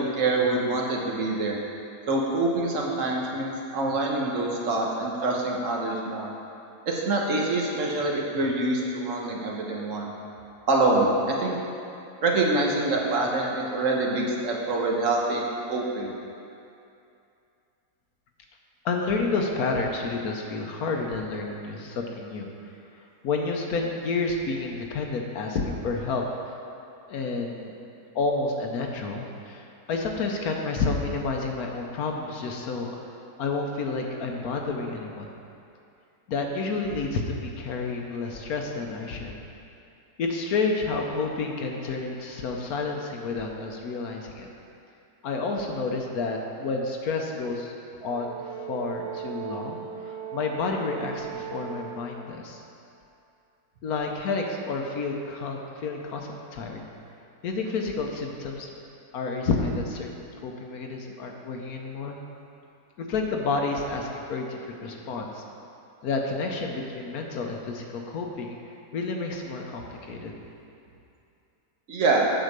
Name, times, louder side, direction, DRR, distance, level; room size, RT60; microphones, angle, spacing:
voice 1, 0.0-1.6 2.1-6.3 6.9-10.1 10.7-11.6 12.2-16.1 71.9-72.3, right 2 dB, 60° right, -1 dB, 1.3 m, -25 dB
voice 2, 18.8-22.5 23.2-26.2 27.1-27.7 28.1-32.9 33.4-35.3 36.3-39.3 40.2-44.5 45.2-47.7 48.0-48.4 48.7-52.6 53.8-56.8 57.4-58.7 59.1-60.1 60.4-62.2 63.0-65.4 66.0-70.3, left 3 dB, 75° left, 1 dB, 1.2 m, -30 dB
Brass instrument, 48.0-52.2, right 9 dB, 20° right, 2.3 m, -38 dB
8.1 x 5.0 x 6.6 m, 2.6 s
omnidirectional pair, 1.6 m